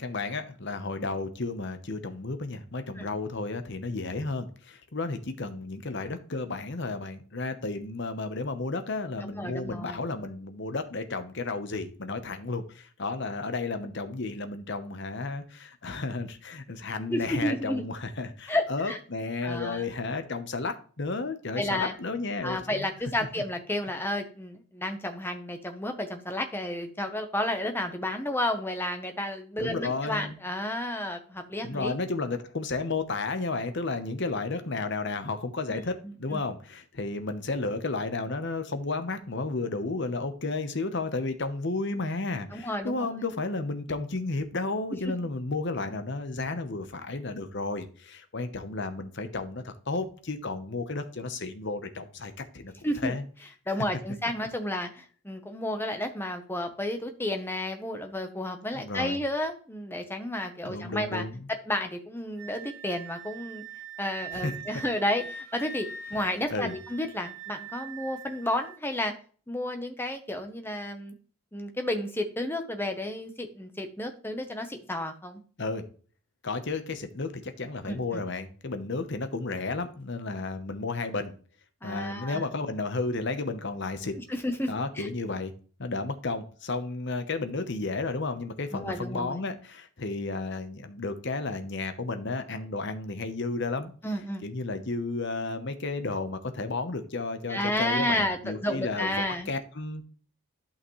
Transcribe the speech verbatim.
Căn bản á, là hồi đầu chưa mà chưa trồng mướp á nha, mới trồng Ừm. rau thôi á thì nó dễ hơn. Lúc đó thì chỉ cần những cái loại đất cơ bản thôi à bạn, ra tiệm mà mà để mà mua đất á là Đúng mình rồi, mua đúng mình rồi. bảo là mình m mua đất để trồng cái rau gì, mình nói thẳng luôn. Đó là ở đây là mình trồng cái gì, là mình trồng hả, hành nè, trồng ớt nè, À. rồi hả, trồng xà lách nữa, trời ơi, Vậy xà là lách nữa nha, rồi à, vậy là cứ ra tiệm là kêu là, ơ, ừm, đang trồng hành này, trồng mướp này, trồng xà lách này, cho có có loại đất nào thì bán, đúng không? Vậy là người ta đưa Đúng đất cho bạn, rồi. à, hợp lý, hợp Đúng rồi, lý. nói chung là người ta cũng sẽ mô tả nha bạn, tức là những cái loại đất nào, nào, nào họ cũng có giải Ừm, thích, ừm, đúng ừm. hông? Thì mình sẽ lựa cái loại nào đó nó không quá mắc mà nó vừa đủ, gọi là, ô kê xíu thôi, tại vì trồng vui mà, Đúng rồi, đúng đúng hông? Đâu rồi. phải là mình trồng chuyên nghiệp đâu, cho nên là mình mua cái loại nào nó giá nó vừa phải là được rồi. Quan trọng là mình phải trồng nó thật tốt, chứ còn mua cái đất cho nó xịn vô rồi trồng sai cách thì nó cũng thế. Đúng rồi, chính xác. Nói chung là, ừm, cũng mua cái loại đất mà phù hợp với túi tiền nè, mua lại vừa phù hợp với lại Đúng cây rồi. nữa, ừm, để tránh mà, kiểu, Đúng, chẳng may đúng, mà đúng. thất bại thì cũng đỡ tiếc tiền mà cũng ờ, ờ, ừ, đấy. Ơ, thế thì ngoài đất ra thì Ừ. không biết là bạn có mua phân bón hay là mua những cái, kiểu như là, ừm, cái bình xịt tưới nước rồi về để xịn xịt nước, tưới nước cho nó xịn sò không? Ừ, có chứ, cái xịt nước thì chắc chắn là phải Ừm, mua ừm. rồi bạn. Cái bình nước thì nó cũng rẻ lắm, nên là mình mua hai bình, à, nếu À. mà có bình nào hư thì lấy cái bình còn lại xịt. Đó, kiểu như vậy, nó đỡ mất công. Xong, ơ, cái bình nước thì dễ rồi, đúng hông? Nhưng mà cái Đúng phần mà rồi, đúng phân bón rồi. á, thì, à, nh được cái là nhà của mình á, ăn đồ ăn thì hay dư ra lắm, Ừm, ừm. kiểu như là, dư, ơ, mấy cái đồ mà có thể bón được cho cho cho cây á bạn, À, tận nhiều dụng khi được là vỏ à. cam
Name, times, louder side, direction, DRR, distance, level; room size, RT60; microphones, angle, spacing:
voice 1, 0.0-22.9 29.6-30.4 31.6-52.7 53.0-53.2 58.7-59.2 60.6-61.5 64.3-64.5 66.5-66.8 75.6-75.8 76.4-81.3 81.8-84.1 84.7-85.5 85.8-93.9 94.4-99.1 99.5-100.1, left 3 dB, 50° left, 9 dB, 0.9 m, -32 dB
voice 2, 9.2-10.0 17.1-17.8 18.5-19.0 19.4-19.9 21.6-21.9 22.4-31.9 35.7-36.4 42.5-43.1 52.8-53.1 53.7-61.2 61.7-63.6 64.0-69.1 69.5-71.1 71.5-75.4 77.9-78.2 81.8-82.4 84.2-85.1 88.7-89.4 94.0-94.4 97.5-99.5, left 1 dB, 10° left, 6 dB, 0.9 m, -32 dB
Wind instrument woodwind instrument, 62.4-68.8, right 5 dB, 80° right, 2.6 m, -42 dB
11.0 x 5.8 x 3.1 m, 0.42 s
head